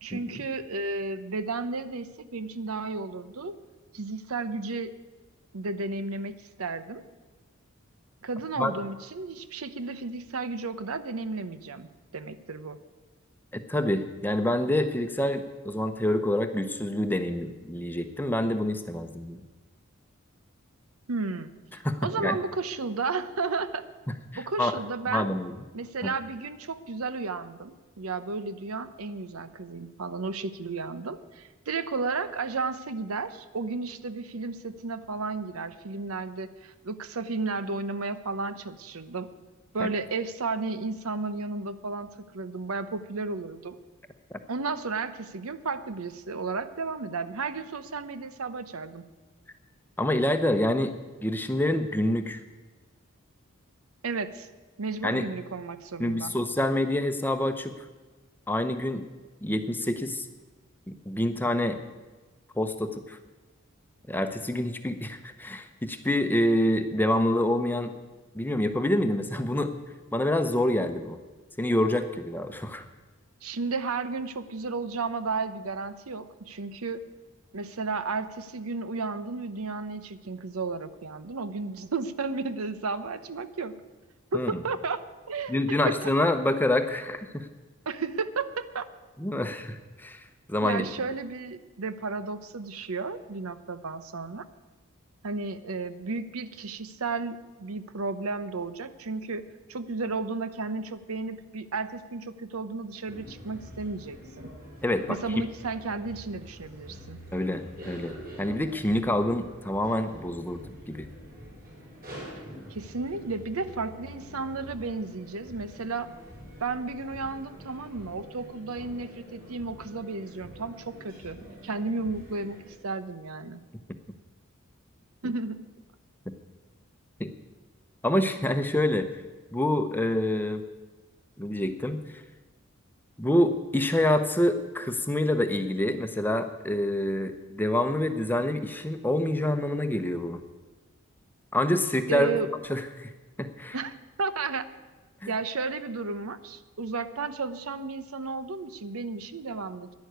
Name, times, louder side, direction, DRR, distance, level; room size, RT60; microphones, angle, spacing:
voice 1, 0.0-3.6 3.9-4.9 5.5-7.0 8.2-12.8 21.1-21.5 22.0-23.9 24.4-25.3 25.7-39.3 39.7-43.8 44.5-49.0 54.0-54.5 54.8-56.3 73.4-77.0 77.5-83.8 84.3-85.0 85.3-86.1 87.9-88.9 90.6-94.4 95.2-104.5 105.1-107.2 112.7-116.1 116.6-121.4 121.6-123.6 125.2-125.7 142.1-142.5 143.7-144.7 145.3-149.9, right 4 dB, 90° right, 13 dB, 0.8 m, -33 dB
voice 2, 13.5-19.4 21.8-22.0 22.2-22.4 24.3-24.7 25.1-25.5 26.0-26.1 39.8-39.9 50.0-50.9 51.2-52.4 55.0-55.2 56.0-57.7 58.5-59.1 59.4-60.3 60.9-61.8 62.6-63.2 64.1-67.9 68.3-69.7 70.1-71.2 71.6-72.8 84.3-84.6 85.5-87.5 89.2-90.2 90.5-90.9 104.8-105.5 107.3-111.1 127.2-127.3 128.0-129.1 129.5-130.6 131.4-132.0 133.2-140.4 141.5-142.3 142.7-143.1 143.4-143.8 145.2-145.3, left 1 dB, 10° left, 8 dB, 0.8 m, -27 dB
sound 1, 103.0-122.7, equal, 45° right, 6.1 m, -46 dB
11.5 x 10.5 x 9.3 m, 1.2 s
head